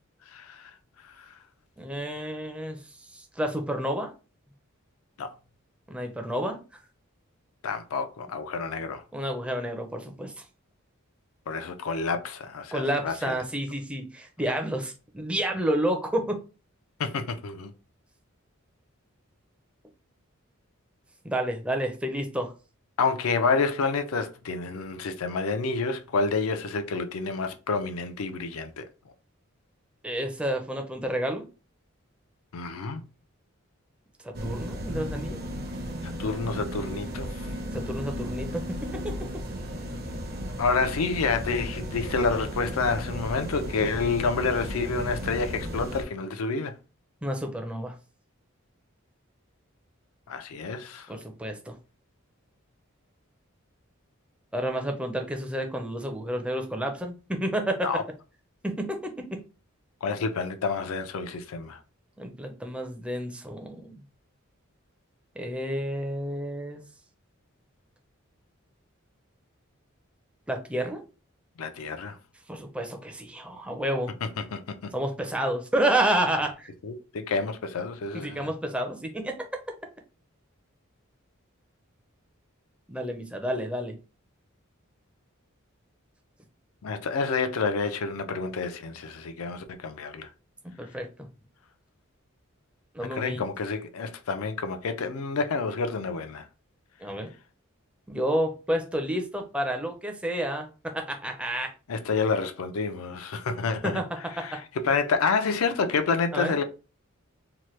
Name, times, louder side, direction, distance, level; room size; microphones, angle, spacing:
voice 1, 0.3-0.7 1.2-1.3 5.2-5.3 7.6-9.0 11.5-13.4 17.0-17.7 23.0-28.9 32.5-33.0 36.2-37.3 40.6-46.7 50.3-51.1 57.8-58.0 60.0-61.8 71.6-72.2 74.2-74.9 76.8-78.5 86.8-90.3 93.1-96.5 101.9-104.0 104.3-106.6, left 4 dB, 85° left, 0.5 m, -29 dB
voice 2, 1.8-2.8 3.1-4.1 5.9-6.6 9.1-10.3 12.7-16.4 21.2-22.5 30.0-31.5 34.2-35.4 37.7-39.1 47.2-47.9 51.1-51.7 54.5-57.9 58.6-59.4 62.2-64.0 65.4-66.8 70.5-71.0 72.5-74.1 74.9-76.7 78.1-79.4 82.9-84.0 90.8-91.3 92.9-93.4 97.0-97.3 98.1-101.7 103.8-104.0 104.4-104.6 106.3-106.6, right 1 dB, 5° right, 0.4 m, -30 dB
sound 1, 34.3-46.0, equal, 45° right, 0.6 m, -35 dB
2.9 x 2.1 x 3.1 m
head